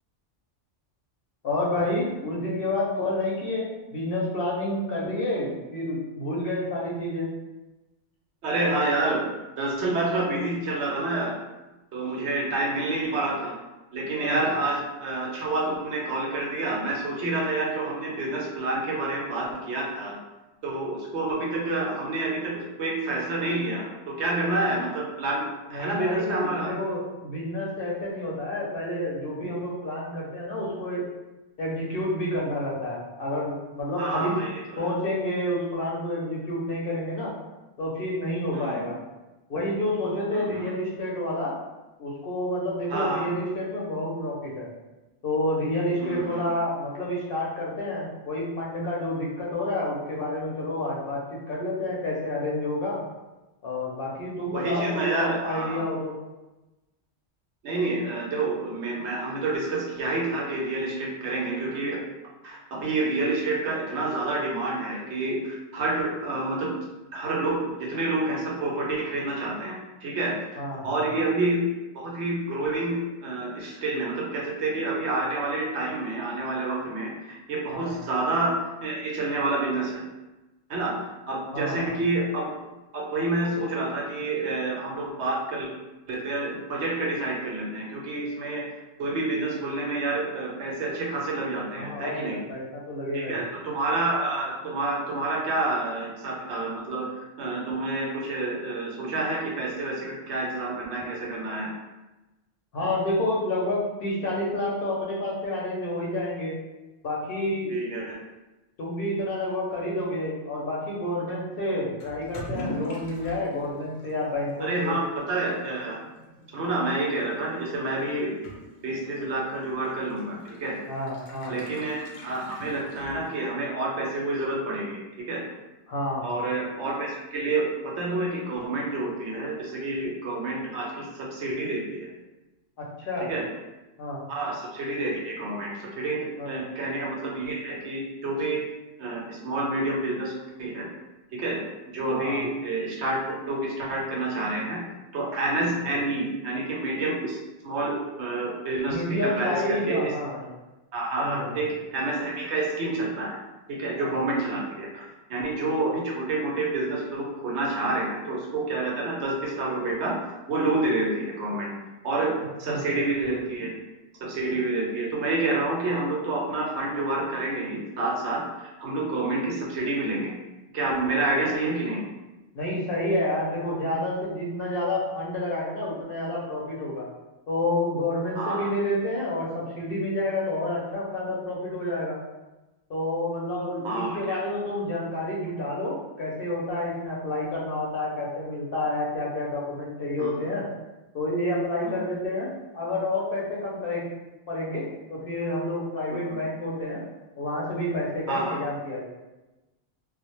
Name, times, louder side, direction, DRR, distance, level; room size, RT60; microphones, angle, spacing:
voice 1, 1.4-7.3 14.2-14.5 25.7-31.0 31.6-34.4 34.8-37.3 37.8-39.0 39.5-41.6 42.0-44.7 45.2-53.0 53.6-56.1 70.6-71.1 77.7-77.9 81.5-81.9 91.8-93.4 102.7-106.6 107.0-107.7 108.8-115.0 120.9-121.6 125.9-126.3 132.8-133.3 134.0-134.2 136.4-136.6 142.1-142.4 148.9-150.5 151.2-151.6 154.0-154.2 162.7-162.8 172.5-177.1 177.5-182.2 182.9-190.6 191.1-194.1 194.5-197.0 197.4-199.0, left 1 dB, 60° left, -4 dB, 0.7 m, -29 dB
voice 2, 8.4-9.3 9.6-11.3 11.9-13.5 13.9-20.2 20.6-26.7 34.0-34.9 38.5-38.8 40.3-40.7 42.9-43.3 46.0-46.4 54.5-55.8 57.6-62.0 62.4-66.8 67.1-71.6 71.9-78.6 78.8-80.0 80.7-81.0 81.3-82.5 82.9-85.7 86.1-88.7 89.0-92.4 93.1-97.1 97.4-101.7 107.7-108.2 114.6-116.0 116.5-118.3 118.8-120.8 121.5-125.4 126.2-132.1 133.2-133.4 134.3-138.6 139.0-140.9 141.3-141.6 141.9-143.2 143.5-144.8 145.1-150.1 150.9-153.4 153.7-160.2 160.5-161.7 162.0-162.3 162.6-163.7 164.2-170.3 170.7-172.0 178.4-178.7 183.8-184.4 190.2-190.3 191.8-192.0 196.1-196.4 198.3-198.6, right 2 dB, 70° right, -2 dB, 0.8 m, -28 dB
Toilet flush / Liquid, 112.0-123.6, equal, 90° left, 0.9 m, -43 dB
2.1 x 2.0 x 2.9 m, 1.0 s
omnidirectional pair, 1.2 m